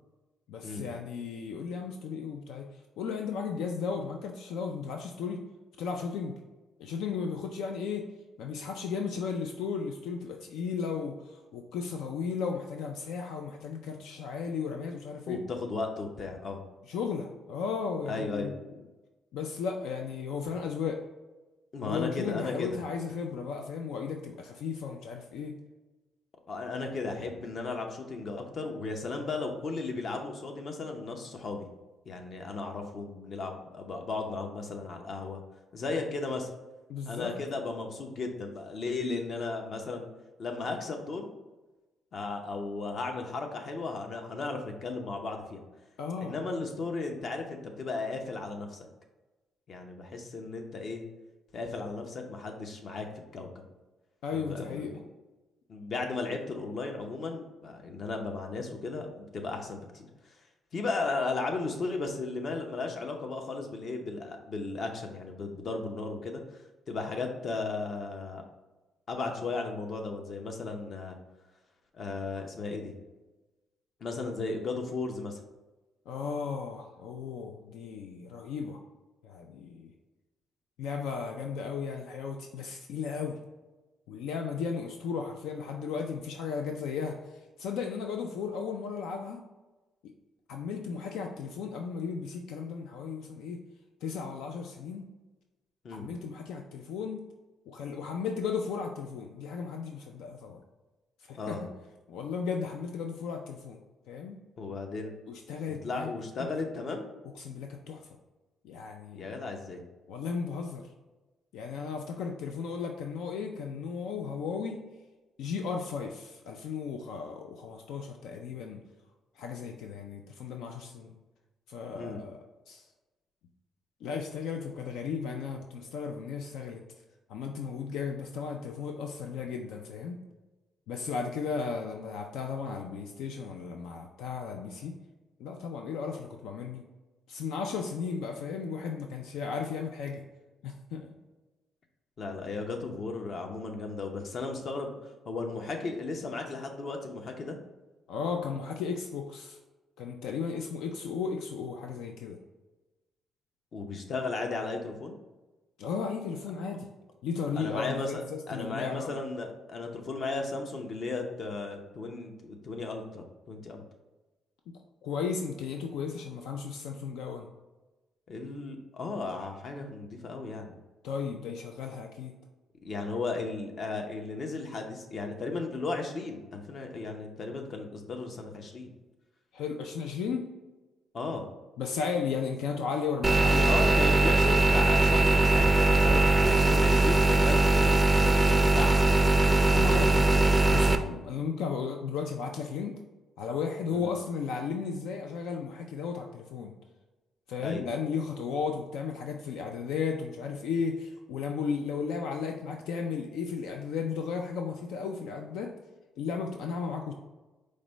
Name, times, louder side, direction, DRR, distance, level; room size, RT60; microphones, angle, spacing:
voice 1, 0.5-2.7 3.0-5.4 5.8-6.4 6.8-8.1 8.4-15.4 16.9-18.6 19.3-21.0 21.8-25.6 36.9-37.3 46.0-46.3 54.2-54.9 76.1-78.8 79.2-79.9 80.8-83.4 84.1-87.2 87.6-89.4 90.5-93.6 94.0-95.1 95.9-97.2 97.7-100.6 101.3-101.6 102.1-103.8 104.1-104.4 105.3-106.1 106.4-106.5 107.3-108.0 108.6-109.4 110.1-110.9 111.5-114.8 115.4-118.8 119.4-121.1 121.7-122.4 122.7-122.8 124.0-126.8 127.3-130.2 130.9-134.9 135.4-136.8 137.3-140.2 140.6-141.1 148.1-149.6 150.0-152.4 155.8-156.9 157.2-159.2 165.0-167.5 171.0-172.3 179.5-180.5 181.8-183.7 189.7-193.0 193.4-196.7 197.5-205.7 206.2-207.1, left 6 dB, 90° left, 3 dB, 0.4 m, -35 dB
voice 2, 15.3-16.6 18.1-18.5 21.7-22.8 26.5-31.7 32.1-35.4 35.7-36.5 37.1-40.1 40.4-41.3 42.1-45.6 46.2-48.9 49.7-51.0 51.5-53.1 53.3-53.6 54.3-55.0 55.7-60.1 60.7-66.4 66.9-68.4 69.1-71.2 71.9-72.9 74.0-75.4 95.8-96.1 101.4-101.7 104.6-105.1 105.7-107.1 109.1-109.8 121.9-122.2 142.2-144.9 145.3-147.6 153.7-155.1 157.6-158.2 158.5-163.8 168.3-170.7 172.8-178.9 181.1-181.4 183.7-189.0 193.9-194.1 197.6-197.8, left 3 dB, 50° left, 3 dB, 0.7 m, -35 dB
sound 1, 183.2-191.0, right 2 dB, 10° right, 0.4 m, -21 dB
4.9 x 2.1 x 4.4 m, 1.1 s
cardioid pair, 90°, 0 cm